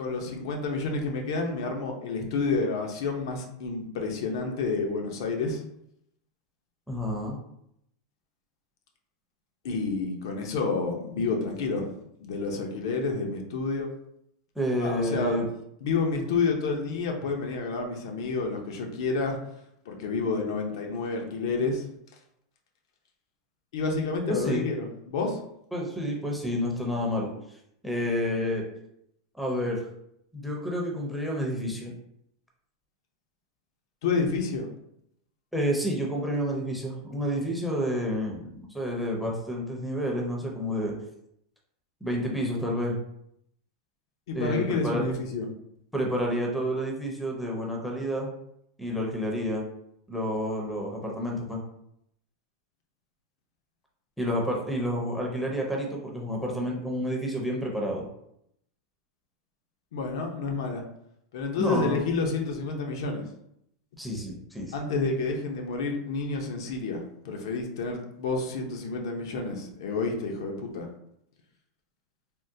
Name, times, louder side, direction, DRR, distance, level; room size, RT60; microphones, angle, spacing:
voice 1, 0.0-5.6 9.6-11.9 12.2-13.9 14.8-15.4 15.8-19.4 19.9-21.8 23.7-25.4 34.0-34.7 44.3-45.5 59.9-60.8 61.3-63.2 64.7-70.9, left 4 dB, 75° left, 2 dB, 0.6 m, -29 dB
voice 2, 6.9-7.4 14.6-15.4 24.3-24.7 25.7-27.3 27.8-28.6 29.4-29.9 30.3-31.9 35.5-41.0 42.0-43.0 44.3-45.0 45.9-48.3 48.8-49.6 50.1-51.6 54.2-58.1 61.6-62.0 64.0-64.7, equal, ahead, -1 dB, 0.6 m, -29 dB
3.5 x 2.1 x 2.6 m, 0.75 s
supercardioid pair, 140°, 2 cm